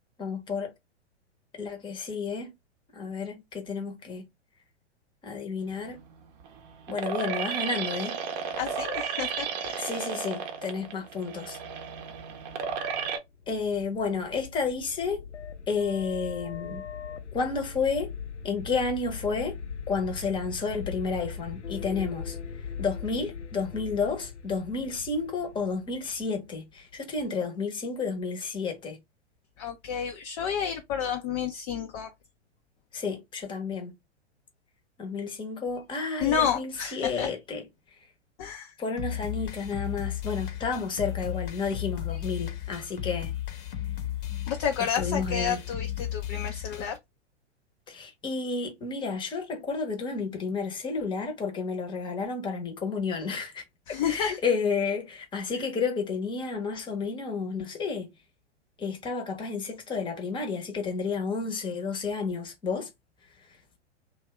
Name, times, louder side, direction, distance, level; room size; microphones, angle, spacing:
voice 1, 0.2-0.7 1.5-2.5 2.9-4.3 5.2-6.0 6.9-8.2 9.8-11.6 13.5-15.2 15.7-16.8 17.3-18.1 18.4-19.5 19.9-22.4 22.8-29.0 32.9-33.9 35.0-37.6 38.8-43.3 44.8-45.6 47.9-58.1 58.8-62.9, left 4 dB, 15° left, 0.8 m, -31 dB
sound 1, 5.6-13.2, right 6 dB, 40° right, 0.7 m, -34 dB
voice 2, 8.6-9.9 29.6-32.1 36.2-37.3 38.4-38.7 42.1-42.2 44.5-47.0 53.9-54.4 55.5-55.6, left 8 dB, 30° left, 0.4 m, -30 dB
sound 2, 13.3-27.0, left 6 dB, 80° left, 0.6 m, -40 dB
sound 3, 39.0-47.0, left 12 dB, 50° left, 0.8 m, -34 dB
2.6 x 2.3 x 3.0 m
figure-of-eight pair, 110°, 35 cm